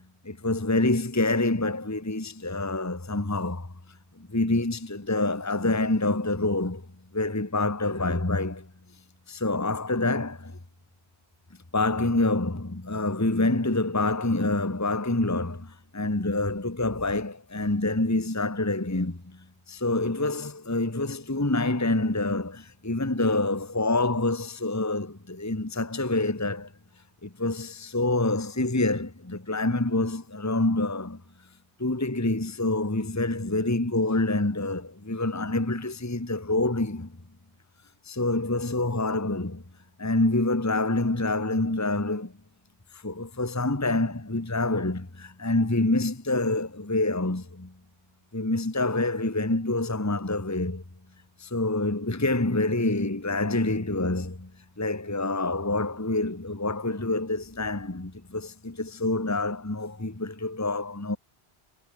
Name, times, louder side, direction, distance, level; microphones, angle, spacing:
voice 1, 0.2-3.7 4.2-6.8 7.1-8.7 9.3-10.6 11.7-19.4 19.7-26.7 27.2-31.2 31.8-37.1 38.1-39.6 40.0-42.3 42.9-47.7 48.3-50.8 51.4-54.5 54.8-61.2, left 2 dB, 15° left, 1.5 m, -27 dB
omnidirectional pair, 1.1 m